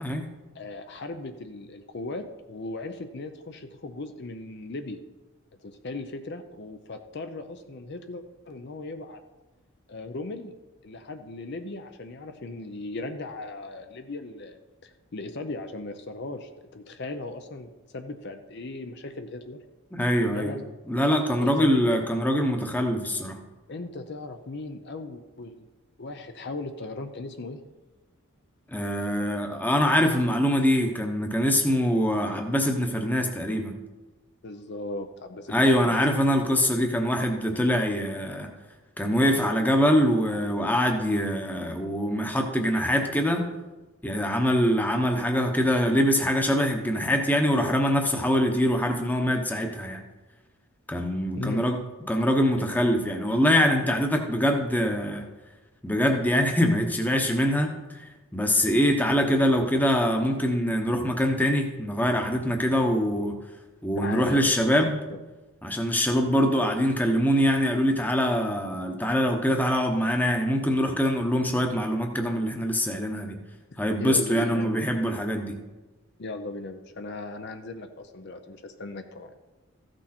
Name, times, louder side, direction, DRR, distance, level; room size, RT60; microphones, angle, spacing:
voice 1, 0.5-5.0 5.6-9.2 9.9-10.5 10.8-19.6 20.3-20.7 21.4-22.0 23.7-25.7 26.0-27.6 34.4-36.0 51.3-51.6 64.0-64.7 65.1-65.2 73.7-74.8 76.2-79.4, left 2 dB, 50° left, 7 dB, 0.6 m, -37 dB
voice 2, 19.9-20.5 20.9-23.4 28.7-33.8 35.5-38.5 39.0-43.4 44.0-50.0 50.9-51.8 52.1-55.3 55.8-63.3 63.8-65.0 65.6-73.4 73.8-75.6, equal, 10° left, 4 dB, 0.9 m, -24 dB
14.5 x 6.3 x 4.3 m, 1.2 s
head